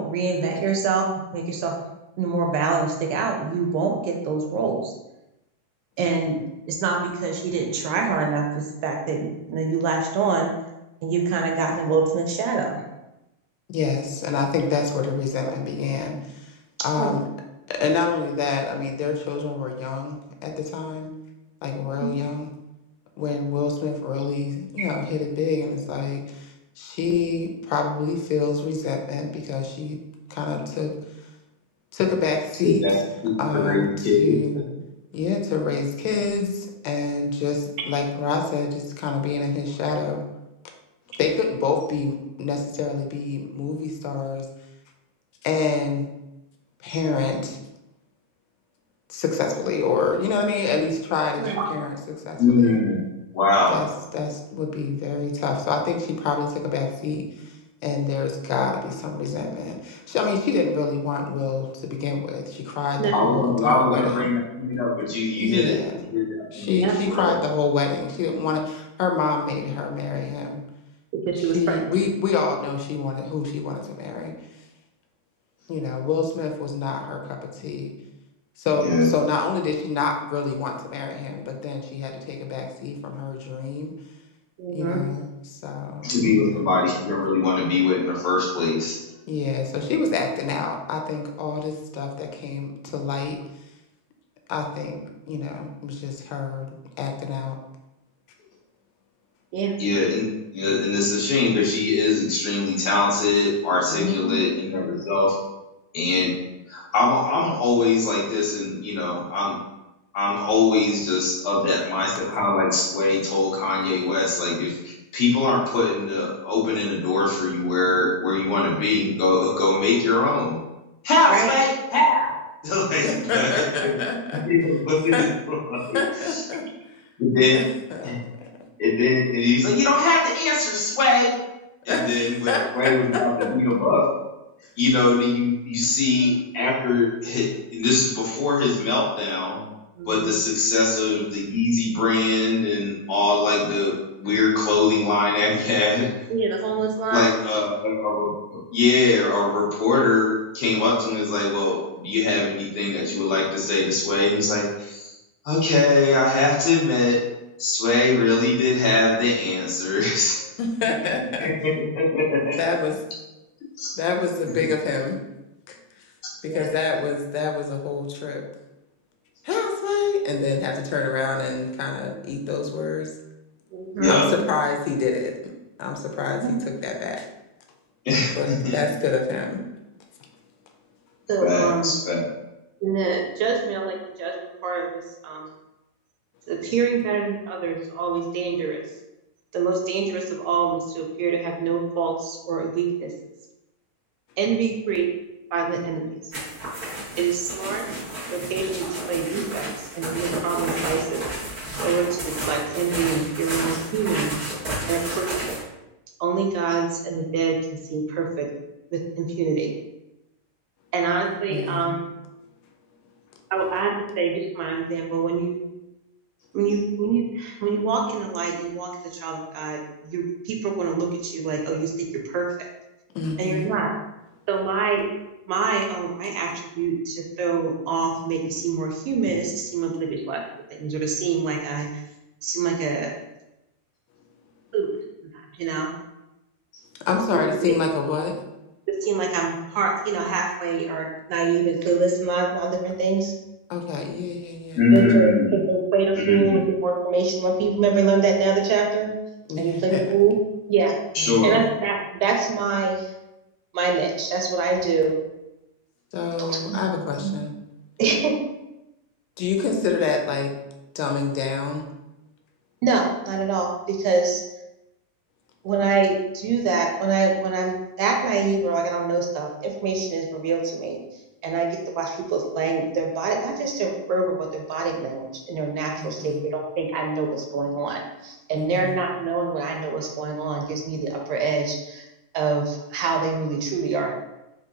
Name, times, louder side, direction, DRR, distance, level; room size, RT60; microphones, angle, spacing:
voice 1, 0.0-1.8 2.2-4.9 6.0-6.4 6.7-10.5 11.0-12.8 17.0-17.2 51.4-51.6 63.0-63.2 66.8-67.0 71.1-72.0 84.6-85.0 99.5-99.7 121.3-121.5 140.0-140.3 146.3-147.2 166.5-166.7 173.7-174.2 176.4-176.6 181.3-181.9 182.8-185.5 186.5-188.8 189.5-193.1 194.4-195.1 195.5-196.2 197.2-197.8 198.3-199.7 200.0-201.3 201.8-204.3 204.9-205.6 206.2-208.5 208.9-209.7 210.9-212.0 213.5-215.6 216.5-222.7 223.4-223.9 224.5-225.1 225.5-230.4 230.7-232.0 232.4-233.1 234.7-234.9 235.6-235.9 237.3-237.7 239.0-243.3 244.9-249.1 249.6-250.4 250.7-250.9 251.4-252.0 252.2-253.1 253.7-255.2 256.4-257.3 258.0-258.3 262.8-264.4 265.6-271.0 271.4-271.7 272.0-282.1 282.3-284.1, right 5 dB, 85° right, 2 dB, 2.2 m, -25 dB
voice 2, 13.7-16.5 16.8-17.2 17.7-21.1 21.6-22.5 23.2-30.0 30.3-31.0 31.9-32.8 33.4-33.9 34.2-34.5 35.1-40.2 41.2-44.5 45.4-46.1 46.8-47.6 49.1-51.9 52.3-52.8 53.7-53.9 54.1-57.5 57.8-64.3 65.4-66.0 66.5-70.6 71.4-74.3 75.7-77.9 78.6-83.9 84.7-86.6 89.3-93.4 94.5-96.7 97.0-97.6 103.9-104.5 123.0-124.5 125.1-125.3 125.9-126.7 127.5-128.5 131.9-132.1 132.5-133.5 136.2-136.5 160.6-161.5 162.6-163.0 164.0-165.2 165.7-165.8 166.4-168.4 169.4-173.1 174.1-175.5 175.8-177.3 178.4-179.6 211.5-212.0 223.2-223.7 237.1-238.4 243.7-244.8 249.5-250.1 251.2-251.7 256.1-257.5 259.4-260.5 261.0-261.9 276.0-276.5 278.6-279.0, left 5 dB, 90° left, 4 dB, 2.3 m, -26 dB
voice 3, 32.6-32.9 33.2-34.3 46.9-47.0 52.4-53.0 53.3-53.8 63.1-66.7 67.1-67.3 78.7-79.1 86.0-89.0 99.8-100.3 100.5-105.4 105.9-106.3 106.7-109.6 110.1-120.6 121.0-122.4 122.6-123.1 123.3-123.9 124.5-126.4 127.2-127.6 128.0-128.2 128.8-131.3 131.9-134.1 134.8-137.5 137.7-139.6 140.1-144.0 144.2-146.1 147.1-155.1 155.5-157.2 157.6-160.5 161.4-162.6 163.8-163.9 174.0-174.3 178.1-178.8 181.4-182.3 244.8-245.6 246.1-246.6 251.2-251.6, left 3 dB, 75° left, -4 dB, 2.1 m, -21 dB
Snowshoeing on hard packed snow., 196.3-205.6, right 1 dB, 45° right, 1.2 m, -31 dB
5.2 x 2.8 x 2.5 m, 0.92 s
omnidirectional pair, 3.9 m